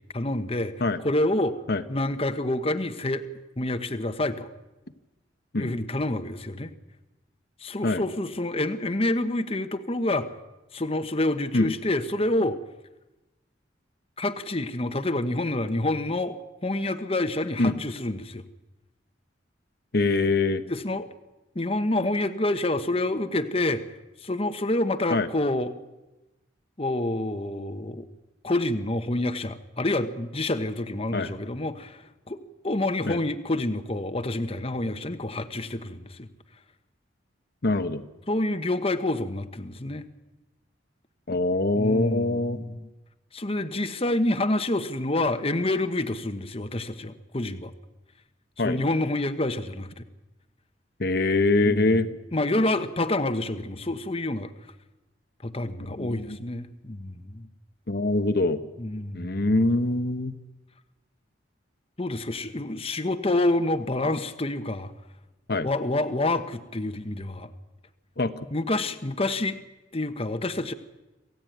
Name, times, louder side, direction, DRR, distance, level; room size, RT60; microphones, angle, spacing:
voice 1, 0.1-0.7 1.0-1.6 1.9-3.2 3.6-4.5 5.6-6.7 7.6-10.3 10.7-12.6 14.2-18.4 20.7-21.1 21.5-23.8 24.2-25.7 26.8-28.1 28.4-36.3 38.3-40.1 41.8-42.9 43.3-47.7 48.6-50.0 51.6-54.5 55.4-57.5 58.8-59.5 59.9-60.0 62.0-64.9 65.6-67.5 68.5-69.6 69.9-70.7, left 2 dB, 30° left, 8 dB, 1.2 m, -28 dB
voice 2, 19.9-20.6 25.1-25.3 31.1-31.3 33.1-33.2 37.6-38.0 41.3-42.6 48.6-48.8 51.0-52.1 56.0-56.4 57.9-58.6 59.1-60.3 65.5-65.7 68.2-68.3, left 2 dB, 55° left, 8 dB, 1.1 m, -23 dB
27.0 x 16.0 x 9.3 m, 1.0 s
head